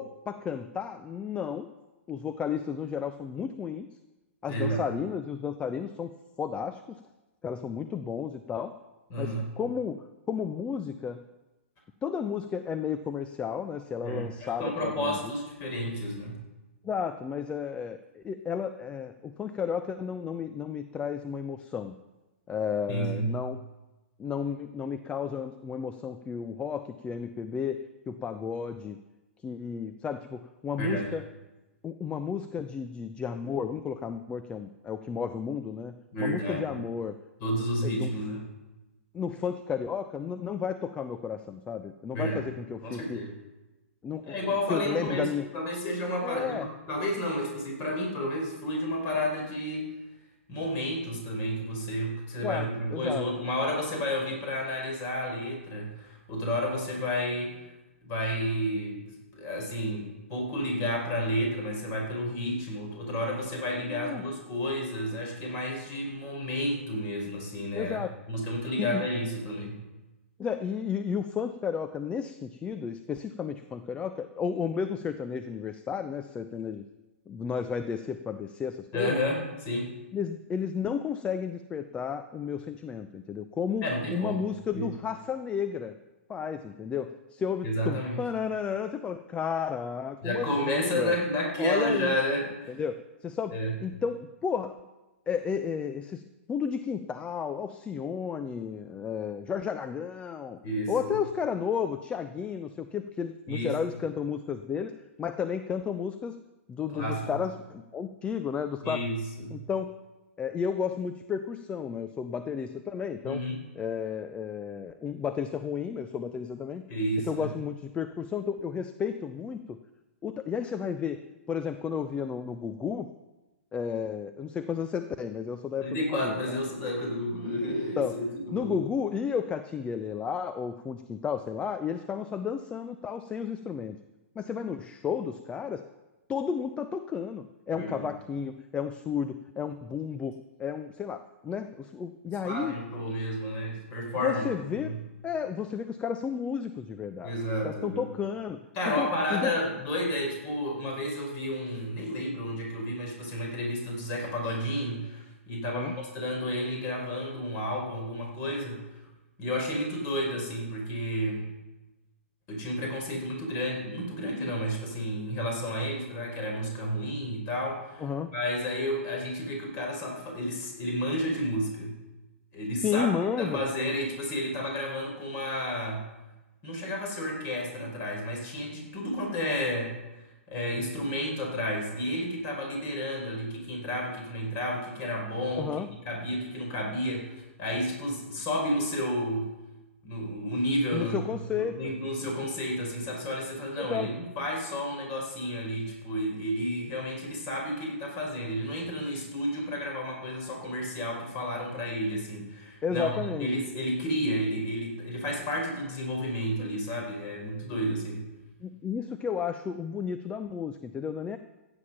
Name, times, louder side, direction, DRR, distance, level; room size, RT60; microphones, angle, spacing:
voice 1, 0.0-1.7 2.1-3.9 4.4-6.1 6.4-7.0 7.4-8.7 9.2-11.2 12.0-15.2 16.8-22.0 22.5-23.6 24.2-29.0 29.4-31.2 31.8-37.1 37.8-38.1 39.1-43.2 44.0-45.4 46.2-46.7 52.4-53.3 63.9-64.2 67.7-68.2 68.8-69.1 70.4-76.8 77.3-79.2 80.1-83.8 84.1-85.9 86.3-91.2 91.6-92.1 92.7-94.8 95.3-100.6 100.9-104.9 105.2-106.4 106.7-109.0 109.5-110.0 110.4-113.4 113.8-116.8 117.3-119.8 120.2-121.2 121.5-123.1 123.7-126.6 128.0-128.2 128.5-134.0 134.4-135.9 136.3-142.8 144.2-144.9 145.2-147.3 147.6-148.6 149.0-149.5 155.7-155.9 168.0-168.3 172.8-173.6 185.6-185.9 190.9-191.9 192.2-192.3 193.8-194.1 202.8-203.5 208.6-211.4, left 7 dB, 15° left, 10 dB, 0.6 m, -33 dB
voice 2, 4.5-4.8 9.1-9.5 14.0-16.4 22.9-23.3 30.8-31.1 36.1-36.8 37.4-38.4 42.1-42.5 42.8-43.3 44.2-49.9 50.5-57.7 58.0-59.0 59.3-69.8 78.9-79.9 83.8-84.5 84.7-84.9 87.6-88.2 90.2-92.8 93.5-93.7 100.6-101.1 103.5-103.8 106.9-107.4 108.8-109.6 113.2-113.6 116.9-117.5 125.8-128.8 137.7-138.1 142.4-144.5 144.8-145.0 147.2-148.0 148.7-158.8 159.4-161.5 162.5-168.0 168.3-172.0 172.5-173.1 173.4-176.0 176.6-189.5 190.0-208.3, equal, 30° left, 1 dB, 5.0 m, -31 dB
15.5 x 8.9 x 5.7 m, 1.1 s
figure-of-eight pair, 115°, 7 cm